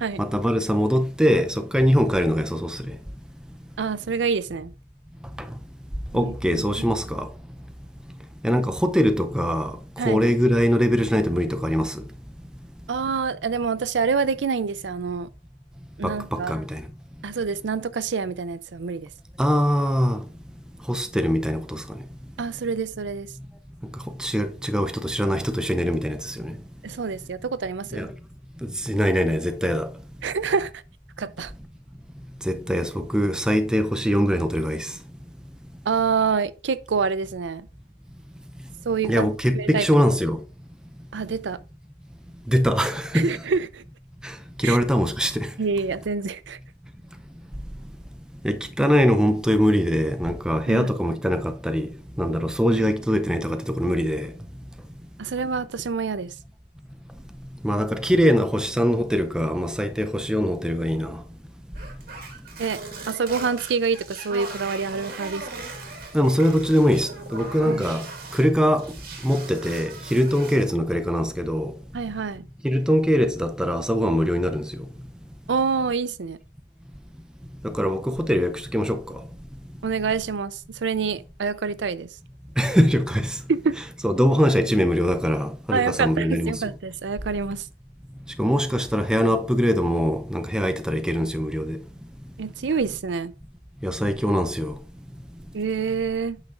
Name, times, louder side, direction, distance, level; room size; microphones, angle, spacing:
voice 1, 0.2-2.9 6.1-7.3 8.4-9.7 10.0-12.0 16.0-16.8 19.4-20.2 20.9-21.8 24.2-26.5 27.9-28.1 28.6-29.9 32.4-34.9 39.0-40.4 42.5-43.3 44.2-45.5 48.4-51.9 52.2-54.3 57.6-61.2 66.1-68.1 68.3-68.9 69.2-71.7 72.6-74.7 77.6-79.0 82.6-83.4 84.0-86.6 88.4-91.8 93.8-94.7, equal, 5° right, 0.5 m, -22 dB
voice 2, 3.8-4.7 6.1-6.6 10.0-10.2 12.9-15.3 16.0-16.6 17.2-19.1 22.4-23.3 26.8-28.1 30.2-30.7 31.2-31.5 35.9-37.7 38.9-39.3 39.6-39.9 41.1-41.6 43.1-43.8 44.6-44.8 45.6-46.6 50.7-50.9 55.2-56.3 62.6-62.8 63.1-65.6 67.6-67.8 71.9-72.5 75.5-76.4 79.8-82.1 83.5-83.8 85.7-87.7 92.4-93.3 95.5-96.4, right 5 dB, 80° right, 0.5 m, -26 dB
sound 1, 61.7-68.5 68.8-70.7, right 3 dB, 55° right, 1.9 m, -39 dB
8.9 x 5.8 x 2.5 m
head